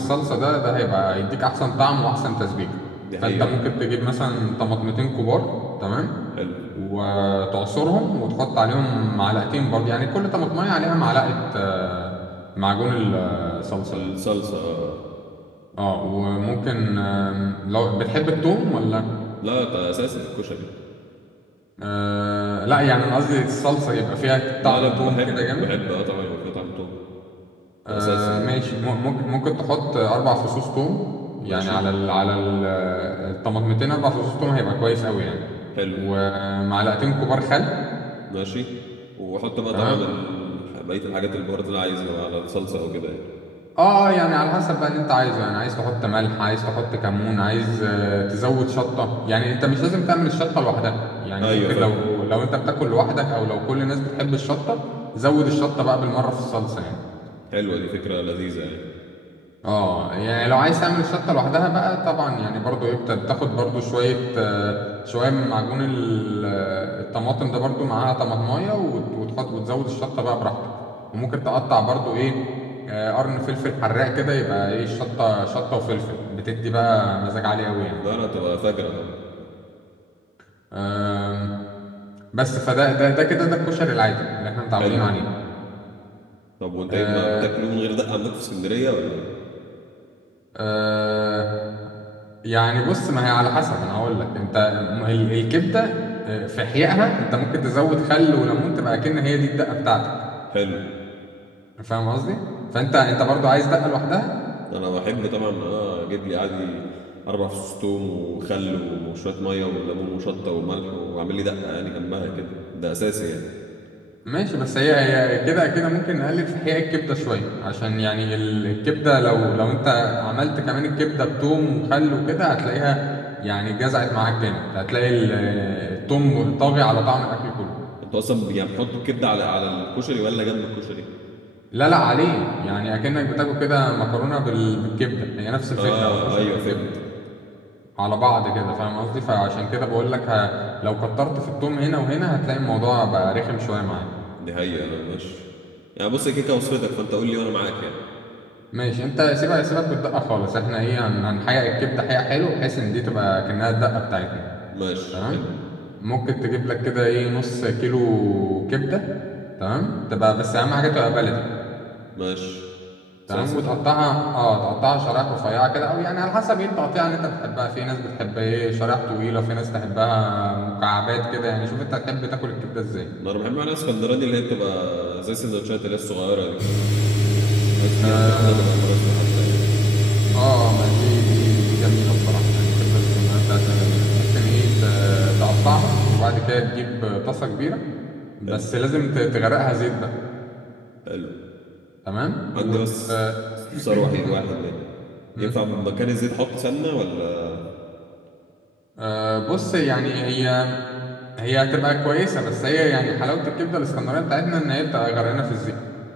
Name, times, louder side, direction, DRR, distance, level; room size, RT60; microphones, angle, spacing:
voice 1, 0.0-2.7 3.2-5.5 5.8-6.1 6.8-12.1 12.6-14.1 15.8-19.0 21.8-25.7 27.9-31.0 31.4-35.4 36.0-37.7 39.7-40.0 43.8-51.0 51.2-54.8 55.1-57.0 59.6-64.8 65.1-70.5 71.1-72.4 72.9-76.0 76.3-78.0 80.7-81.5 82.3-85.2 86.9-87.5 90.5-91.5 92.4-95.9 96.2-100.1 101.9-102.4 102.7-104.3 114.3-123.0 123.4-127.7 131.7-136.8 138.0-140.5 140.8-144.1 148.7-154.4 155.1-155.4 156.0-159.0 159.6-161.4 163.3-173.1 178.0-178.6 180.3-187.8 188.4-190.1 192.1-192.8 193.1-193.3 193.7-194.3 195.4-195.5 199.0-200.8 201.4-205.7, right 1 dB, 5° left, -1 dB, 2.1 m, -21 dB
voice 2, 3.1-3.6 6.4-6.5 13.9-15.0 19.4-20.7 24.6-26.9 27.9-28.5 31.5-31.8 35.7-36.0 38.3-38.7 39.2-43.2 51.4-51.9 57.5-58.8 78.0-79.1 84.8-85.0 86.6-89.2 100.5-100.8 104.7-106.8 107.3-113.4 128.0-131.0 135.7-136.9 144.4-145.4 146.0-147.9 154.7-155.5 162.2-162.6 163.3-163.8 173.2-176.6 177.8-179.6 188.5-188.6 191.1-191.3 192.5-193.1 193.7-194.7 195.4-197.6, right 1 dB, 40° right, 1 dB, 1.1 m, -25 dB
sound 1, 176.6-186.2, equal, 80° left, 4.0 m, -18 dB
22.0 x 17.5 x 7.3 m, 2.6 s
head